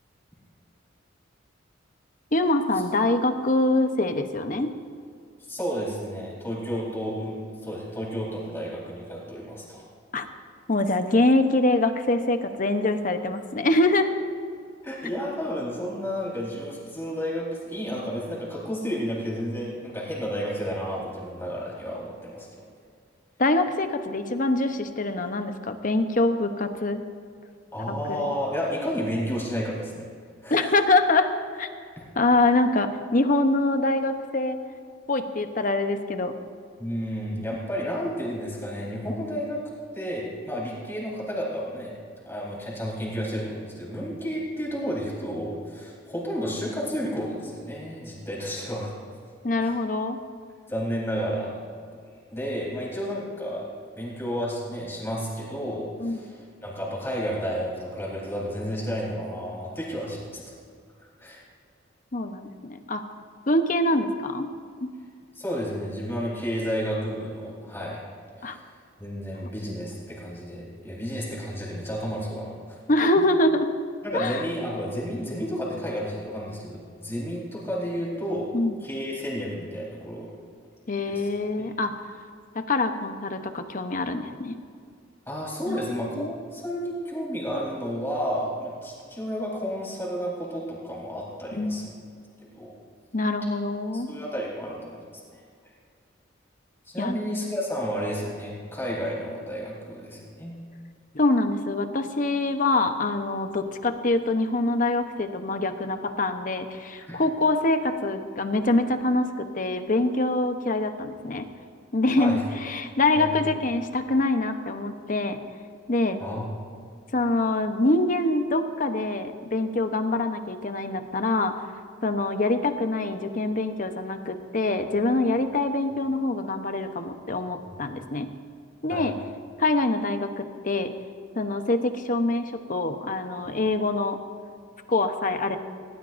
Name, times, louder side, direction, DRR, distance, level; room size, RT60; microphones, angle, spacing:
voice 1, 2.3-4.7 10.1-10.3 10.7-14.1 23.4-27.0 28.1-28.3 30.5-31.3 31.6-31.7 32.2-34.6 35.1-36.3 49.4-50.2 56.0-56.2 62.1-63.0 63.5-64.5 64.8-64.9 68.4-68.6 72.9-73.7 74.1-74.4 78.5-78.8 80.9-81.9 82.5-84.6 85.7-85.8 86.2-86.3 91.5-91.9 93.1-94.1 97.0-97.2 101.1-111.4 111.9-115.4 115.9-116.2 117.1-121.5 122.0-128.3 128.8-129.1 129.6-130.9 131.3-134.2 134.9-135.6, left 2 dB, 45° left, 7 dB, 0.9 m, -24 dB
voice 2, 5.5-7.4 7.6-9.9 14.8-22.5 27.7-30.1 30.4-30.8 32.0-32.1 36.8-39.6 39.9-41.9 42.3-48.9 49.6-49.8 50.7-51.5 52.3-53.7 54.0-60.4 61.2-61.4 65.4-68.0 68.4-68.6 69.0-72.8 74.0-78.5 78.8-80.3 81.1-81.2 85.3-92.0 92.5-92.7 93.9-95.0 95.3-95.4 96.9-100.6 107.0-107.2 112.2-112.4 113.2-113.4 116.2-116.7 127.7-127.8 128.9-129.1, equal, 15° left, -5 dB, 4.2 m, -31 dB
19.5 x 17.5 x 2.6 m, 2.2 s
head